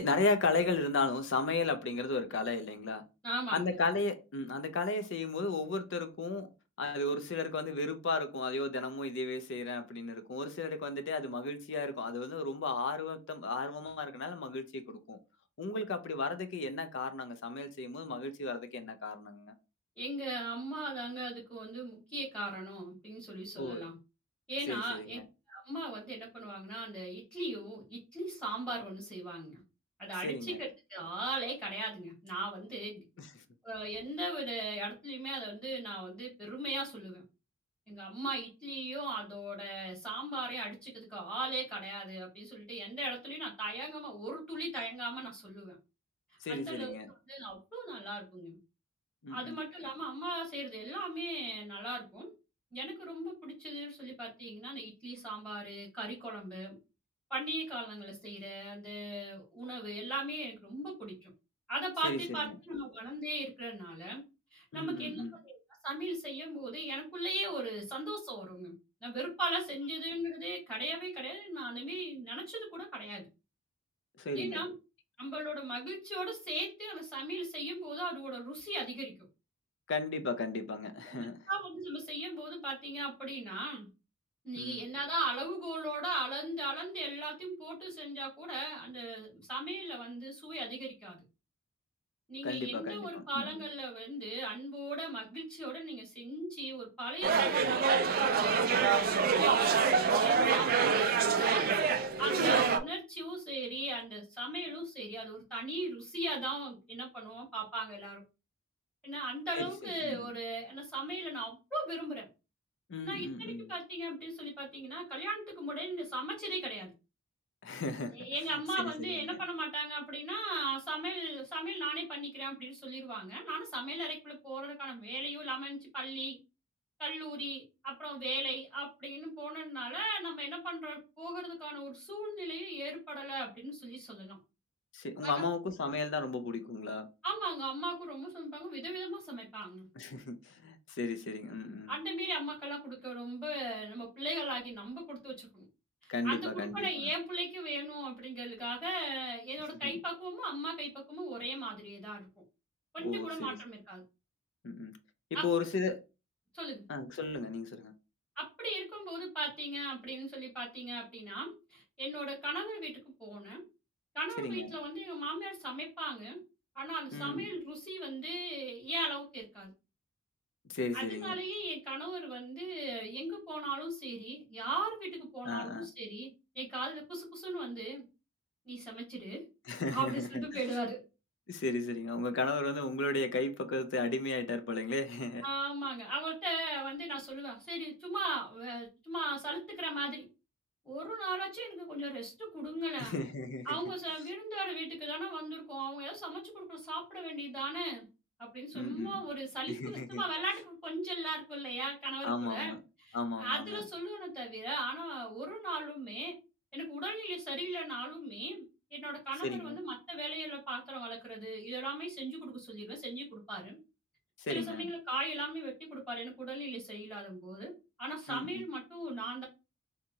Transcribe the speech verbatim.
நெறைய கலைகள் இருந்தாலும், சமையல் அப்படிங்கிறது ஒரு கலை இல்லைங்களா? அந்த ஆமாங்க. கலைய ம் அந்த கலைய செய்யும்போது ஒவ்வொருத்தருக்கும் அது ஒரு சிலருக்கு வந்து வெறுப்பா இருக்கும். ஐயோ! தினமும் இதுவே செய்றேன் அப்படின்னு இருக்கும். ஒரு சிலருக்கு வந்துட்டு அது மகிழ்ச்சியா இருக்கும். அது வந்து ரொம்ப ஆர்வத்தம் ஆர்வமா இருக்கனால மகிழ்ச்சிய குடுக்கும். உங்களுக்கு அப்படி வரதுக்கு என்ன காரணங்க? சமையல் செய்யும்போது மகிழ்ச்சி வரதுக்கு என்ன காரணங்க? எங்க அம்மா தாங்க அதுக்கு வந்து முக்கிய காரணம் அப்படின்னு சொல்லி ஓ! சொல்லலாம். ஏன்னா, சரி, சரிங்க. எங்க அம்மா வந்து என்ன பண்ணுவாங்கன்னா, அந்த இட்லியும் இட்லி சாம்பார் ஒண்ணு செய்வாங்க. அத சரிங்க. அடிச்சுக்கிறதுக்கு ஆளே கிடையாதுங்க. நான் வந்து அ எந்த வித இடத்துலயுமே அத வந்து நான் வந்து பெருமையா சொல்லுவேன். எங்க அம்மா இட்லியும், அதோட சாம்பாரையும் அடிச்சுக்கிறதுக்கு ஆளே கிடையாது அப்படின்னு சொல்லிட்டு எந்த இடத்துலயும் நான் தயங்காம ஒரு துளி தயங்காம நான் சொல்லுவேன். சரி, அந்த சரிங்க. அளவுக்கு வந்து அவ்ளோ நல்லாருக்குங்க. ம், அது ம். மட்டும் இல்லாம அம்மா செய்றது எல்லாமே நல்லாருக்கும். எனக்கு ரொம்ப பிடிச்சதுன்னு சொல்லி பார்த்தீங்கன்னா, அந்த இட்லி, சாம்பாரு, கறி குழம்பு, பண்டிகை காலங்கள்ல செய்ற அந்த உணவு எல்லாமே எனக்கு ரொம்ப பிடிக்கும். அத சரி, பார்த்து சரிங்க. பார்த்து நம்ம வளர்ந்தே இருக்கிறனால, ம், நமக்கு ம், என்ன ம். பண்ணீங்கன்னா, சமையல் செய்யும்போது எனக்குள்ளேயே ஒரு சந்தோஷம் வருங்க. நான் வெறுப்பாலாம் செஞ்சதுங்கிறதே கிடையவே கிடையாது. நான் அந்த மாரி நெனச்சது கூட கிடையாது. ஏன்னா, சரிங்க. நம்பளோட மகிழ்ச்சியோட சேர்த்து அந்த சமையல் செய்யும்போது அதோட ருசி அதிகரிக்கும். கண்டிப்பா, கண்டிப்பாங்க. வெறுப்பா வந்து நம்ம செய்யும்போது பார்த்தீங்க அப்படின்னா, நீங்க ம். என்னதான் அளவுகோலோட அளந்து, அளந்து எல்லாத்தையும் போட்டு செஞ்சா கூட, அந்த சமையல்ல வந்து சுவை அதிகரிக்காது. நீங்க கண்டிப்பா, எந்த ஒரு கண்டிப்பா. ம், ம். காலங்கள்ல வந்து அன்போட, மகிழ்ச்சியோட நீங்க செஞ்சு ஒரு பழைய சாப்பாடாவே இருந்தாலும் சரி, புதுசா பண்றீங்க அப்படின்னா, அந்த உணர்ச்சியும் சரி, அந்த சமையலும் சரி, அது ஒரு தனி ருசியா தான் என்ன பண்ணுவோம் பார்ப்பாங்க எல்லாரும். ஏன்னா, அந்த சரி, அளவுக்கு சரி. ம். ஒரு அந்த சமையல நான் அவ்ளோ விரும்புறேன். ம், நான் ம், இத்தனைக்கும் ம். பார்த்தீங்க அப்படின்னு சொல்லி பார்த்தீங்கன்னா, கல்யாணத்துக்கு முன்னாடி சமைச்சதே கிடையாது. எ எங்க அம்மா சரி, வந்து என்ன சரிங்க. பண்ண மாட்டாங்க அப்படின்னா, சமையல் சமையல் நானே பண்ணிக்கிறேன் அப்படின்னு சொல்லிருவாங்க. நானும் சமையல் அறைக்குள்ள போறதுக்கான வேலையும் இல்லாம இருந்துச்சு. பள்ளி, கல்லூரி, அப்புறம் வேலை அப்படின்னு போனதுனால, நம்ம என்ன பண்றோம் போகறதுக்கான ஒரு சூழ்நிலையும் ஏற்படல அப்படின்னு சொல்லி சொல்லலாம். சரி. உங்க ஆனா அம்மாவுக்கும் சமையல் தான் ரொம்ப புடிக்குங்களா? ஆமாங்க. அம்மாவுக்கும் ரொம்ப சமைப்பாங்க. விதவிதமா சமைப்பாங்க. சரி, சரிங்க. ம், ம். அந்த மேரி அம்மாக்கெல்லாம் குடுக்க ரொம்ப நம்ம பிள்ளைகளாகி நம்ப குடுத்து வச்சுக்கணும். அந்த கண்டிப்பா, குடுப்பன கண்டிப்பா. என் பிள்ளைக்கு வேணும் அப்படிங்கிறதுக்காக, என்னோட கைப்பக்குவமும், அம்மா கைப்பக்குவமும் ஒரே மாதிரியே தான் இருக்கும். ஓ! கொஞ்சம் கூட சரி, மாற்றம் சரி. இருக்காது. ம், ம். இப்போ அப் ஒரு சில சொல்லுங்க. ஆ சொல்லுங்க. நீங்க சொல்லுங்க. அப்படி இருக்கும்போது பார்த்தீங்க அப்படின்னு சொல்லி பார்த்தீங்க அப்படின்னா, என்னோட கணவர் வீட்டுக்கு போனேன். கணவர் சரிங்க. வீட்ல வந்து எங்க மாமியார் சமைப்பாங்க. ஆனா, அந்த ம். சமையல் ருசி வந்து என் அளவுக்கு இருக்காது. சரி, சரிங்க. அதனாலேயே என் கணவர் வந்து எங்க போனாலும் சரி, யார் வீட்டுக்கு ஆ, ஆ. போனாலும் சரி, என் காதுல குசு குசுன்னு வந்து, "நீ சமைச்சுடு" அப்படி சொல்லிட்டு போயிடுவாரு. சரி, சரிங்க. உங்க கணவர் வந்து உங்களுடைய கை பக்குவத்து அடிமையாயிட்டார் போலங்களே! ஆமாங்க. அவர்ட்ட வந்து நான் சொல்லுவேன், "சரி சும்மா வ சும்மா சலித்துக்கிற மாதிரி, ஒரு நாளாச்சும் எனக்கு கொஞ்சம் ரெஸ்ட் குடுங்களேன். அவங்க ச விருந்தாளி வீட்டுக்கு தானே வந்திருக்கோம். அவங்க ஏதாவது சமைச்சு குடுக்குறோம் சாப்பிட வேண்டியது தானே!" அப்படின்னு ம், சும்மா ம். ஒரு சலிப்பு சும்மா விளையாட்டுக்கு கொஞ்சல்லாம் இருக்கும் இல்லையா? கணவர் கூட. ஆமாமா. ஆமாமாங்க. அதுல சொல்லுவேனே தவிர, ஆனா ஒரு நாளுமே எனக்கு உடல்நிலை சரியில்லனாலுமே, என்னோட கணவர் சரிங்க, வந்து மத்த வேலைகள்ல பாத்திரம் வெளக்குறது, இது எல்லாமே செஞ்சு குடுக்க சொல்லிருவேன். செஞ்சு குடுப்பாரு. சில சரிங்க. சமயங்கள்ல காய் எல்லாமே வெட்டி குடுப்பாரு. எனக்கு உடல்நிலை சரியில்லாதம்போது. ஆனா ம், ம். சமையல் மட்டும் நான் தான்.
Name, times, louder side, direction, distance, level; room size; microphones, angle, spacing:
voice 1, 0.0-3.0 3.5-6.5 6.8-15.2 15.6-19.5 23.6-23.9 24.7-25.2 30.2-30.6 33.2-33.3 46.4-47.1 49.2-49.6 62.0-62.5 64.7-65.3 74.2-74.6 79.9-81.4 84.6-84.8 92.4-93.6 102.4-102.6 109.6-110.3 112.9-113.7 117.6-118.3 118.8-119.3 134.9-137.1 140.0-141.9 146.1-147.1 149.8-149.9 153.0-153.6 154.6-155.0 155.3-156.0 156.9-157.9 164.4-164.7 167.1-167.5 170.7-171.3 175.4-175.9 179.7-180.4 181.5-185.5 193.0-193.8 198.7-199.2 199.7-200.2 202.2-202.8 203.1-203.8 209.4-209.8 214.4-214.9 218.3-218.6, left 3 dB, 60° left, 0.5 m, -35 dB
voice 2, 3.2-3.8 20.0-24.0 24.5-25.2 25.5-29.6 30.0-33.0 33.6-37.2 37.9-45.8 46.5-46.9 47.3-48.6 49.3-52.3 52.7-56.8 57.3-61.3 61.7-64.2 64.5-65.6 65.8-68.7 69.0-73.2 74.3-74.7 75.2-79.1 81.1-83.9 84.4-91.2 92.3-108.2 109.0-112.3 113.0-116.9 118.1-126.4 127.0-134.4 135.2-135.4 137.2-139.9 141.9-145.7 146.0-152.3 152.9-154.0 155.3-155.5 156.5-156.9 158.4-163.6 164.1-166.4 166.8-169.7 170.9-178.0 178.7-179.4 179.9-181.0 185.4-190.3 190.8-193.2 193.7-198.1 198.4-202.8 203.1-206.4 206.7-208.6 208.9-213.8 214.5-217.7 218.0-219.4, right 1 dB, 5° left, 1.8 m, -39 dB
sound 1, 97.2-102.8, right 5 dB, 45° right, 0.3 m, -26 dB
3.4 x 2.8 x 2.7 m
head